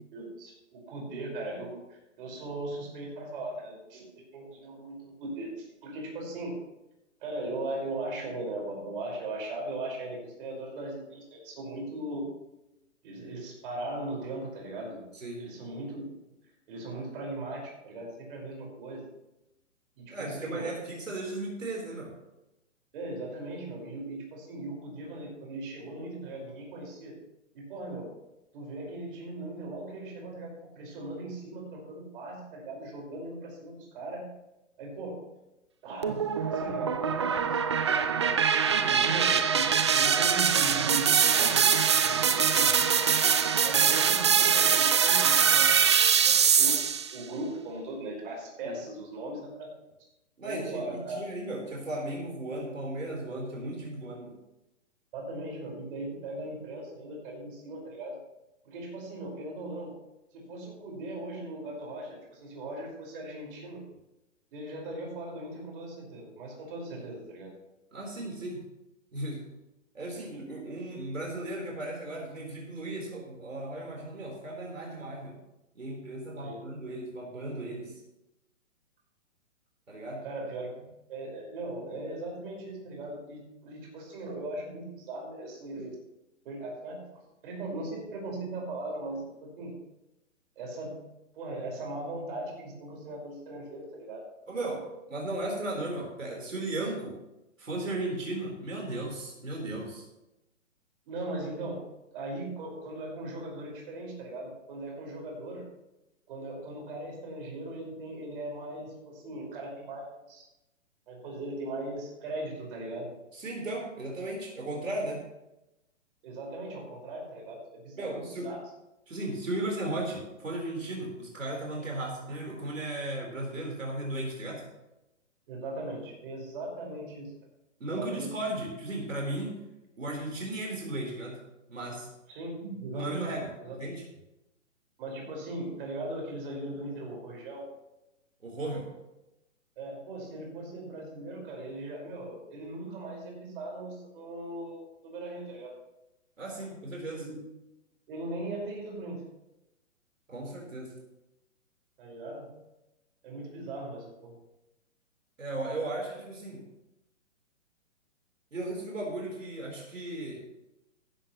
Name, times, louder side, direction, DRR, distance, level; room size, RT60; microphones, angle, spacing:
voice 1, 0.0-6.6 7.2-12.3 13.0-15.0 15.4-16.1 16.7-19.1 20.0-20.7 22.9-27.1 27.5-28.1 28.5-34.2 34.8-35.2 35.8-38.4 38.9-41.7 42.0-42.8 43.6-49.7 50.4-51.2 55.1-58.2 58.7-59.9 60.3-63.8 64.5-67.5 76.4-76.6 80.2-86.0 86.4-87.0 87.4-89.8 90.6-91.0 91.4-94.2 101.1-101.8 102.1-105.6 106.3-110.5 111.1-113.1 116.2-118.6 125.5-127.3 127.9-128.3 132.3-133.7 135.0-137.6 139.8-145.8 147.2-147.4 148.1-149.2 152.0-152.5 153.2-154.3, right 2 dB, 45° right, -1 dB, 5.1 m, -39 dB
voice 2, 20.1-22.1 38.8-39.0 48.6-48.8 50.4-54.3 67.9-68.6 69.1-69.4 69.9-75.4 75.7-77.9 79.9-80.2 94.5-94.8 95.1-97.2 97.6-100.0 113.3-115.2 118.0-118.5 119.1-124.6 127.8-129.6 130.0-131.4 131.7-132.1 132.9-133.5 133.8-134.0 138.4-138.9 146.4-147.3 150.3-150.9 155.4-156.6 158.5-160.4, right 1 dB, 80° right, -1 dB, 4.1 m, -36 dB
sound 1, 36.0-47.1, right 7 dB, 25° right, 0.4 m, -23 dB
15.0 x 11.5 x 3.1 m, 0.93 s
figure-of-eight pair, 130°, 38 cm